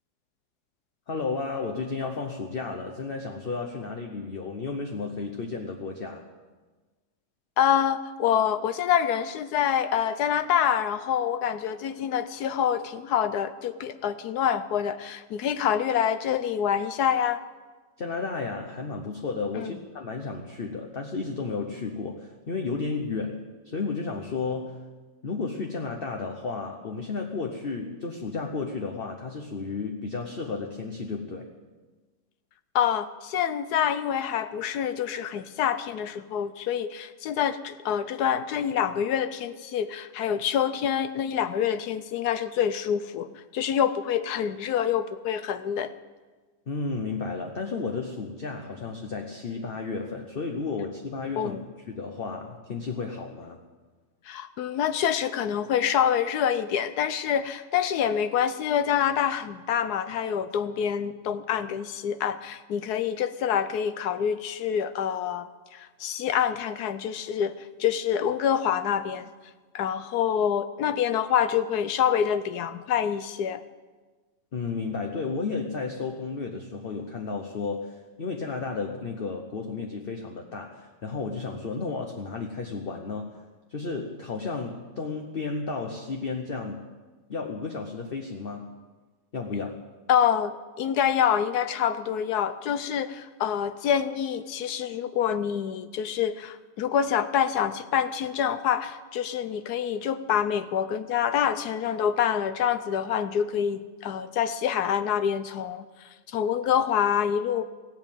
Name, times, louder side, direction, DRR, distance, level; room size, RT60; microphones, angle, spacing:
voice 1, 1.1-6.2 18.0-24.9 25.2-31.5 46.7-53.6 74.5-83.3 83.7-86.8 87.3-88.7 89.3-89.8, left 4 dB, 40° left, 3 dB, 1.0 m, -33 dB
voice 2, 7.6-17.4 19.5-19.8 32.7-45.9 51.4-51.6 54.3-69.3 69.7-73.6 90.1-105.9 106.3-107.6, left 9 dB, 70° left, 12 dB, 1.2 m, -26 dB
16.5 x 7.6 x 9.0 m, 1.3 s
omnidirectional pair, 1.8 m